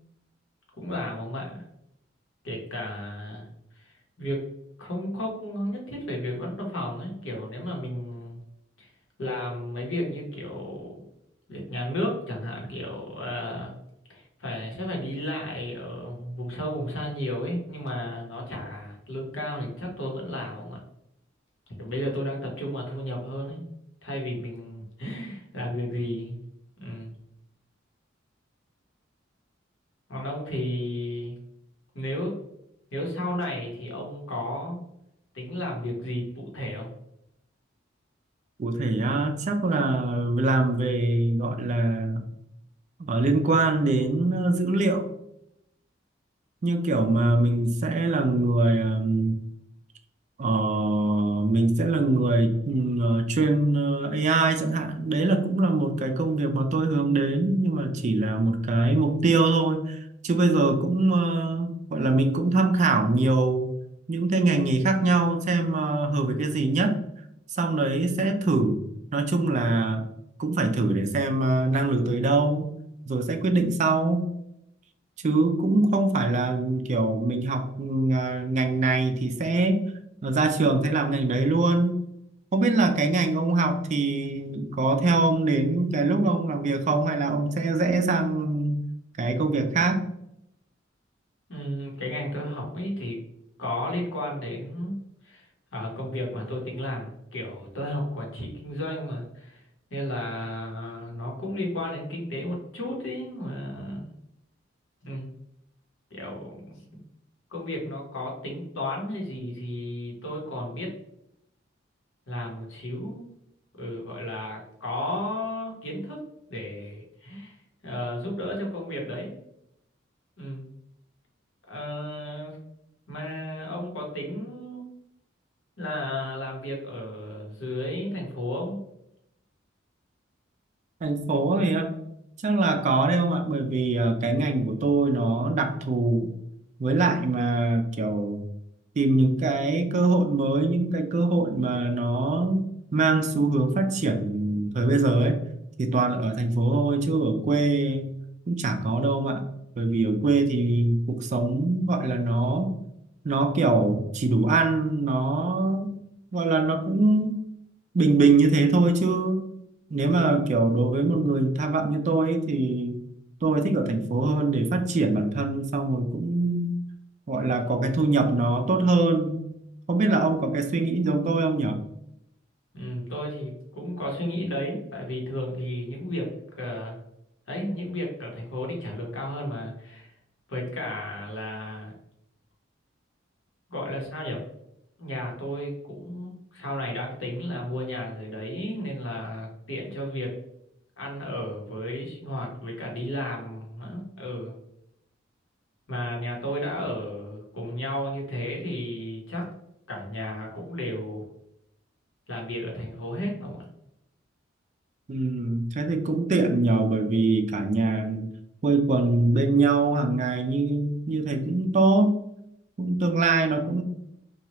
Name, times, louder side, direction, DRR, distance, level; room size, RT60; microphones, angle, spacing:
voice 1, 0.8-1.7 2.4-3.5 3.7-4.5 4.8-8.4 8.8-8.9 9.2-11.0 11.5-13.7 14.1-20.8 21.8-23.6 24.0-26.4 26.8-27.2 30.1-31.4 31.9-32.4 32.9-34.8 35.3-36.9 91.5-93.2 93.6-99.6 99.9-104.1 105.0-105.3 106.1-106.8 107.5-111.0 112.3-113.3 113.8-116.2 116.5-117.6 117.8-119.3 120.4-120.7 121.7-122.6 123.1-124.8 125.8-128.8 172.7-176.3 176.6-177.0 177.5-180.1 180.5-181.9 183.7-184.4 185.0-190.3 191.0-194.5 195.9-199.5 199.9-201.2 202.3-203.7, left 1 dB, 85° left, -1 dB, 1.0 m, -33 dB
voice 2, 38.6-42.3 43.0-45.1 46.6-49.4 50.4-63.7 64.1-67.0 67.6-70.1 70.4-72.7 73.1-74.3 75.2-79.8 80.2-82.0 82.5-88.8 89.2-90.1 131.0-131.9 132.4-136.3 136.8-138.4 139.0-145.4 145.8-148.1 148.5-149.5 149.8-152.7 153.2-156.0 156.3-157.4 157.9-159.4 159.9-163.0 163.4-166.7 167.3-169.4 169.9-171.8 205.1-208.3 208.6-212.1 212.8-213.8, right 2 dB, 40° right, 6 dB, 0.3 m, -23 dB
3.0 x 2.3 x 2.8 m, 0.78 s
head